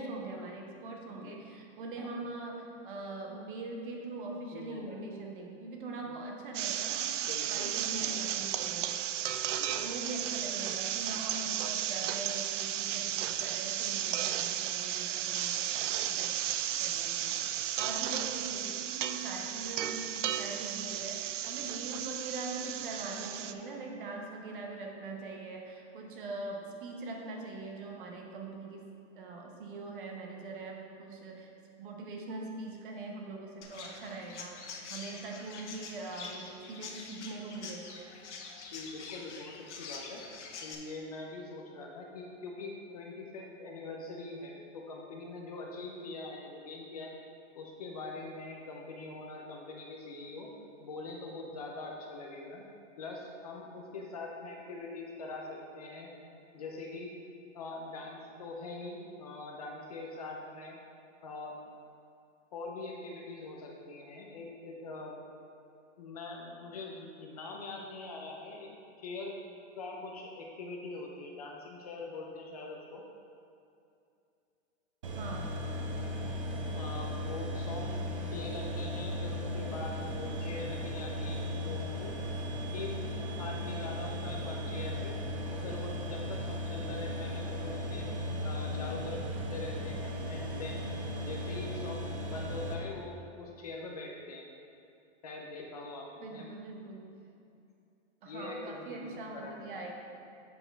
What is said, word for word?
होंगे, हमारे एक्सपर्ट्स होंगे, उन्हें हम मेल के थ्रू ऑफिशियली इन्विटेशन देंगे, क्योंकि थोड़ा वो अच्छा रहेगा, उन्हें भी अच्छा लगेगा कि हाँ हम बहुत ज़्यादा डांस वगैरह भी रखना चाहिए, कुछ स्पीच रखना चाहिए, जो हमारे कंपनी की सीईओ है, मैनेजर है, वो कुछ मोटिवेशनल स्पीच कहे हम लोगों से तो अच्छा रहेगा हमें, ताकि उनकी चीज़ें सीखने को मिले। बिल्कुल बहुत अच्छी बात है। तो ये मैं भी सोच रहा था कि क्योंकि ट्वेंटी फिफ्थ एनिवर्सरी है, तो कंपनी ने जो अचीव किया है, जो गेन किया है, उसके बारे में कंपनी ओनर, कंपनी के सीईओ बोलें तो बहुत ज़्यादा अच्छा लगेगा। प्लस हम उसके साथ में एक्टिविटीज करा सकते हैं, जैसे कि डांस तो है ही, डांस के साथ में अ, और भी एक्टिविटीज हो सकती हैं। एक अ, मैं मुझे नाम याद नहीं आ रहा है, एक चेयर का कुछ एक्टिविटी होती है, डांसिंग चेयर बोलते हैं शायद उसको। हाँ अ, वो सॉन्ग प्ले करते हैं, फिर उसके बाद वो चेयर रखी जाती है, तो एक आदमी ज़्यादा होता है पर चेयर पे, फिर वो जब तक सब चलता रहता है वो लोग उसके अ, चारों तरफ घूमते रहते हैं, एंड देन जैसे ही सॉन्ग बंद होता है वो उस चेयर पे बैठते हैं। शायद देखा हो आपने। बिल्कुल बिल्कुल। ये हाँ, काफ़ी एक्टिविटी अच्छा, मतलब करानी ये चाहिए। आइडिया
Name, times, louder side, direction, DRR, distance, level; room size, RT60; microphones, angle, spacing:
voice 1, 0.0-7.1 7.4-8.9 9.7-16.3 16.8-28.9 29.1-31.5 31.8-37.9 75.1-75.6 96.2-97.2 98.2-99.9, right 3 dB, 45° right, 1 dB, 1.0 m, -42 dB
voice 2, 4.5-5.1 6.1-6.2 7.3-8.5 9.5-9.9 38.6-40.3 40.6-47.1 47.5-50.5 50.8-52.7 53.0-56.1 56.5-57.1 57.5-60.8 61.2-61.6 62.5-65.2 66.0-68.7 69.0-69.4 69.8-73.0 76.7-82.2 82.7-82.9 83.4-85.2 85.5-88.1 88.4-90.8 91.2-94.5 95.2-96.5 98.3-99.7, left 3 dB, 30° left, 0 dB, 0.5 m, -43 dB
sound 1, 6.5-23.5, right 11 dB, 80° right, 0.5 m, -34 dB
Chirp tweet, 33.6-40.8, left 4 dB, 65° left, 1.1 m, -45 dB
sound 2, 75.0-92.7, equal, 30° right, 0.5 m, -36 dB
7.7 x 6.9 x 3.3 m, 2.6 s
supercardioid pair, 175°, 37 cm